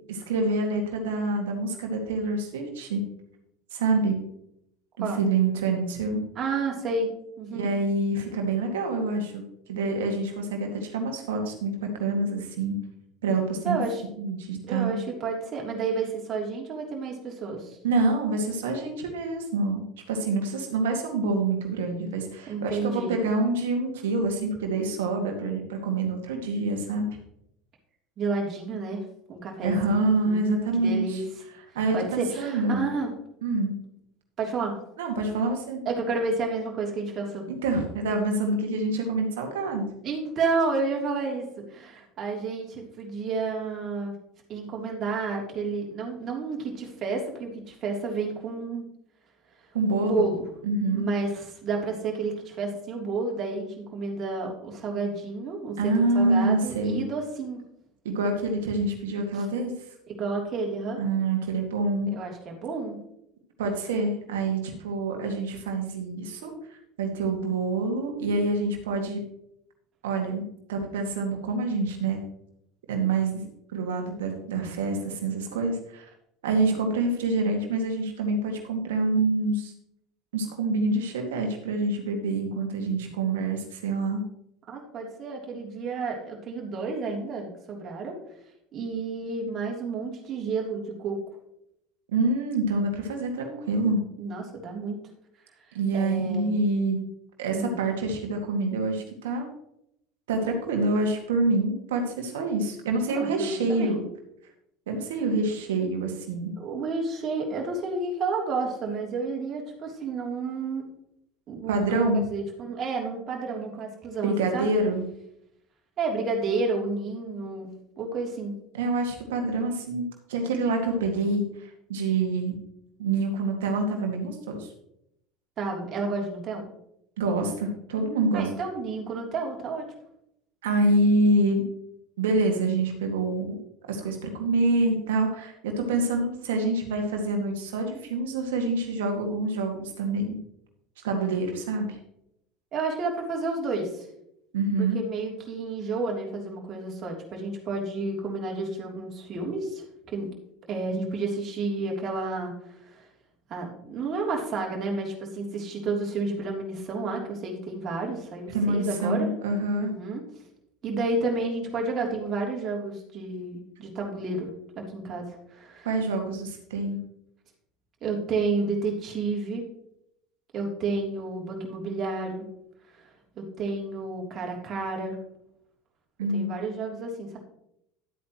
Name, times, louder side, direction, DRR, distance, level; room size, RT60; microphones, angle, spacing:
voice 1, 0.1-3.0 3.7-4.2 5.0-6.2 7.5-9.4 9.7-12.8 13.2-13.8 14.2-15.0 17.8-19.8 20.1-27.1 29.6-31.2 31.7-32.8 33.4-33.7 35.0-35.8 37.6-39.9 49.7-50.3 50.6-51.0 55.8-57.0 58.0-59.7 61.0-62.1 63.6-69.2 70.0-70.4 70.7-72.2 72.9-73.5 73.7-76.1 76.4-79.7 80.3-84.2 92.1-94.0 95.7-97.0 97.4-99.5 100.3-104.0 104.9-106.5 111.7-112.2 114.2-115.0 118.7-122.5 123.0-124.7 127.2-128.5 130.6-131.7 132.2-133.6 133.9-140.4 141.0-141.9 144.5-145.0 158.5-159.9 165.8-167.0 176.2-176.5, right 2 dB, 75° right, 3 dB, 2.2 m, -26 dB
voice 2, 6.3-7.1 7.4-7.7 13.6-14.0 14.7-17.8 22.5-23.1 28.2-29.0 29.3-31.2 31.9-33.1 34.4-34.7 35.8-37.4 40.0-44.1 44.5-48.8 49.9-50.5 50.9-57.6 59.3-59.4 60.1-61.0 62.1-63.0 84.7-88.2 88.7-91.2 94.2-95.0 95.9-96.5 97.5-97.7 103.1-104.0 106.6-110.8 111.5-114.7 116.0-117.7 118.0-118.5 125.6-126.7 128.3-129.8 142.7-144.1 144.8-149.8 150.1-150.3 150.7-152.5 152.9-153.0 153.5-159.3 159.8-160.2 160.8-164.5 164.9-165.9 168.0-169.6 170.5-172.5 173.4-175.2 176.3-177.4, right 3 dB, 45° right, 0 dB, 3.4 m, -31 dB
12.5 x 8.3 x 3.1 m, 0.78 s
hypercardioid pair, 75°, 0 cm